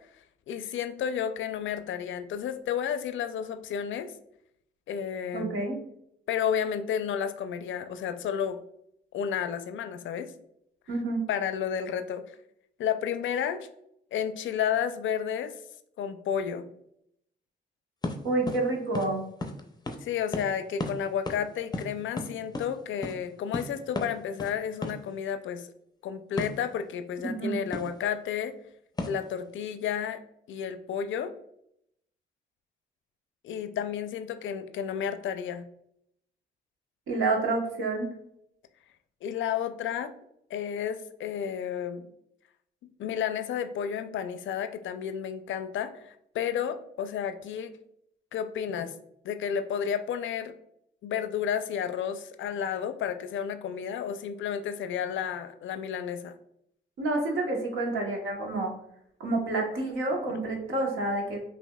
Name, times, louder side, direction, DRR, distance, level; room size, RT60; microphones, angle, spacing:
voice 1, 0.5-4.1 4.9-5.6 6.3-8.6 9.1-10.3 11.3-12.2 12.8-13.7 14.1-15.5 16.0-16.7 20.0-25.7 26.0-28.5 29.1-30.2 30.5-31.3 33.4-35.7 39.2-40.1 40.5-42.0 43.0-47.7 48.3-48.9 49.2-50.5 51.0-56.3 60.3-60.4, left 8 dB, 75° left, 10 dB, 0.4 m, -31 dB
voice 2, 5.3-5.8 10.9-11.2 18.2-19.2 27.2-27.6 37.1-38.1 57.0-58.7 59.2-61.4, right 2 dB, 80° right, 0 dB, 1.0 m, -28 dB
sound 1, 18.0-18.2 18.5-18.6 18.9-19.1 19.4-19.6 19.9-20.0 20.3-20.5 20.8-20.9 21.2-21.4 21.7-22.7 23.0-23.2 23.5-23.7 23.9-24.1 24.4-24.5 24.8-25.0 26.4-26.6 27.7-27.9 29.0-29.2, left 2 dB, 20° left, 0.5 m, -33 dB
5.4 x 2.5 x 2.2 m, 0.75 s
cardioid pair, 65°, 20 cm